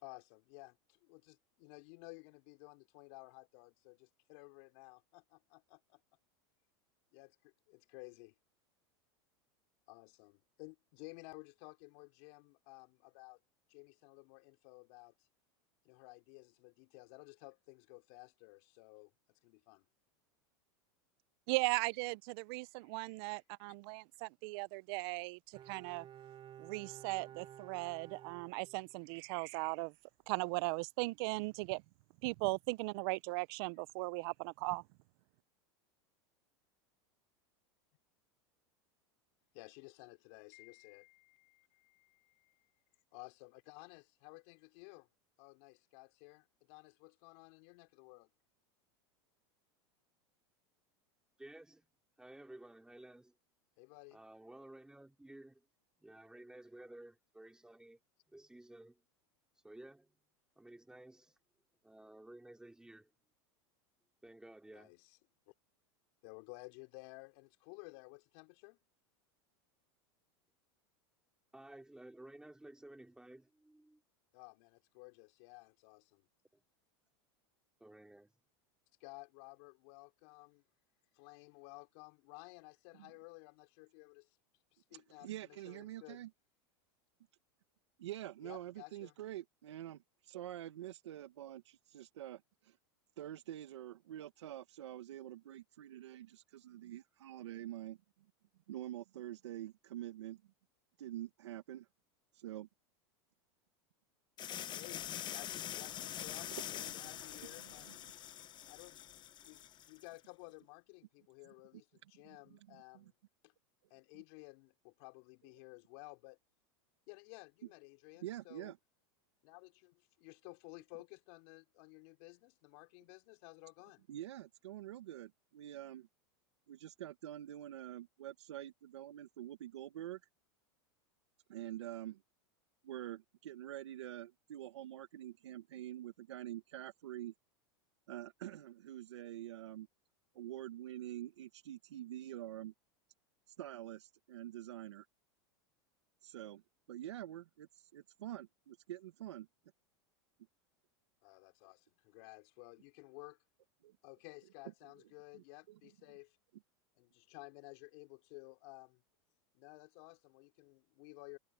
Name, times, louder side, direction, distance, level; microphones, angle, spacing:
voice 1, 0.0-5.2 5.9-6.0 7.1-7.3 7.7-8.3 9.9-13.4 13.7-15.1 15.8-19.1 19.4-19.9 22.9-23.0 39.5-42.7 43.1-45.1 45.4-48.3 53.8-54.2 64.7-65.2 65.5-65.6 66.2-68.8 74.3-76.2 79.0-80.6 81.1-84.3 84.7-86.2 88.4-89.1 104.6-107.9 108.7-109.0 109.4-113.1 113.4-113.5 113.9-116.4 117.1-118.7 119.4-124.0 151.2-153.4 154.0-156.4 156.9-159.0 159.5-161.4, left 31 dB, 60° left, 4.8 m, -55 dB
voice 2, 21.5-26.1 26.6-29.9 30.3-31.8 32.2-34.8, right 25 dB, 60° right, 0.7 m, -38 dB
Bowed string instrument, 25.5-29.3 29.6-29.7, right 11 dB, 35° right, 3.3 m, -54 dB
voice 3, 51.4-51.9 52.2-53.4 54.1-55.7 56.0-58.0 58.3-59.0 59.6-60.2 60.6-61.4 61.8-63.1 64.2-64.9 71.5-74.0 76.5-76.6 77.8-78.3, right 1 dB, 5° right, 3.3 m, -55 dB
voice 4, 84.9-86.3 88.0-92.8 93.2-98.0 98.7-100.4 101.0-101.9 102.3-102.7 107.6-108.0 112.5-112.6 112.9-113.1 118.2-118.8 124.1-126.1 126.7-130.2 131.5-132.2 132.8-137.3 138.1-139.9 140.3-142.7 143.6-145.1 146.2-146.6 146.9-149.5 153.8-154.0 155.3-155.4, right 13 dB, 85° right, 1.9 m, -46 dB
sound 1, 104.4-110.1, left 11 dB, 30° left, 0.8 m, -44 dB
hypercardioid pair, 110°, 14 cm